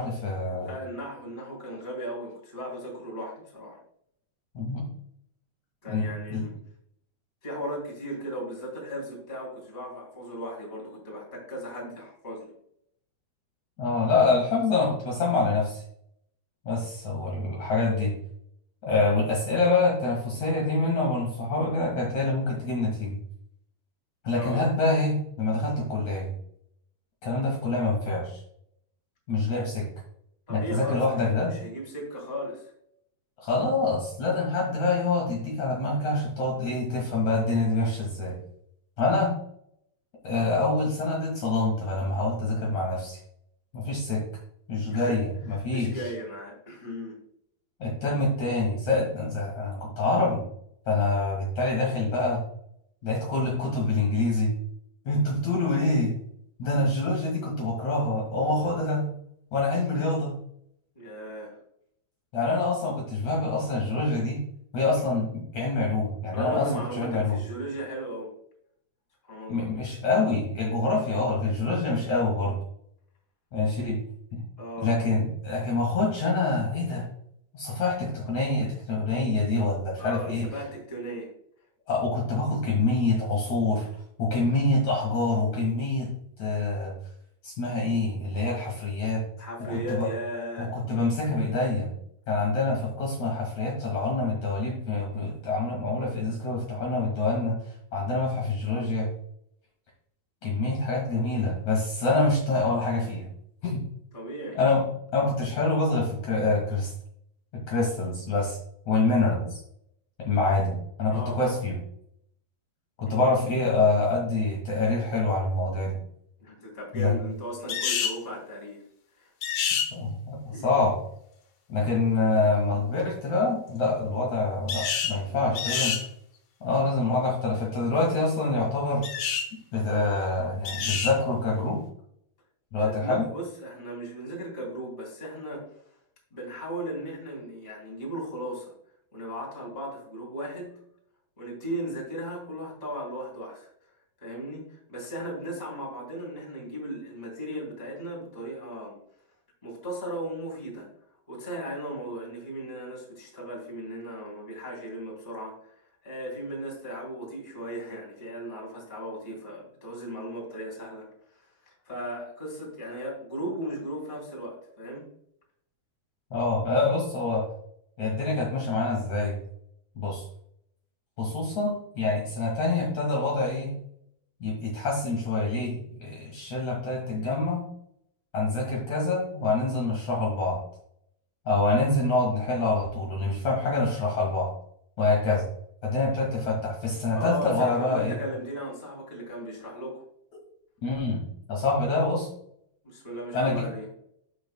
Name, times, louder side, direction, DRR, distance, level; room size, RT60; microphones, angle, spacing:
voice 1, 0.0-0.7 4.5-4.8 5.9-6.4 13.8-15.8 16.6-18.1 18.8-23.2 24.2-26.3 27.2-28.4 29.3-29.9 30.5-31.5 33.4-38.4 39.0-39.3 40.2-43.2 43.7-44.2 44.7-45.9 47.8-50.4 50.9-52.4 53.0-54.5 55.1-56.1 56.6-59.1 59.5-60.3 62.3-64.4 64.7-67.4 69.5-72.6 73.5-74.0 74.3-74.4 74.8-77.1 77.5-80.5 81.9-83.9 84.2-86.1 86.4-86.9 87.4-89.2 89.6-90.1 90.6-91.9 92.3-97.6 97.9-99.1 100.4-103.3 103.6-103.8 104.5-104.8 105.1-106.9 107.7-108.6 108.9-109.6 110.2-111.8 113.0-116.0 116.9-117.1 119.9-121.0 121.7-125.9 126.6-129.0 129.7-131.8 132.7-133.2 166.3-167.4 168.0-169.4 170.0-170.2 171.2-173.7 174.4-177.7 178.3-180.6 181.5-184.5 185.0-185.4 185.8-188.2 190.8-192.3 193.3-193.7, left 3 dB, 55° left, -2 dB, 2.7 m, -26 dB
voice 2, 0.6-3.8 5.8-6.5 7.4-12.5 24.3-24.7 30.5-32.7 44.9-45.2 45.7-47.2 60.9-61.6 66.3-68.3 69.3-69.7 74.6-74.9 80.0-81.3 89.4-90.7 104.1-104.6 111.1-111.5 113.0-113.3 116.4-118.8 119.2-119.3 120.5-120.8 125.2-125.9 132.8-135.6 136.3-138.7 139.1-140.7 141.4-143.7 144.2-149.0 149.6-150.9 151.3-155.7 156.0-161.1 161.3-165.0 187.1-190.0 192.8-193.9, equal, 10° left, -2 dB, 2.4 m, -36 dB
sound 1, 117.7-118.2 119.4-119.9 124.7-125.2 125.6-126.0 129.0-129.5 130.6-131.2, left 7 dB, 80° left, 3.0 m, -27 dB
13.0 x 5.3 x 2.2 m, 0.68 s
omnidirectional pair, 4.4 m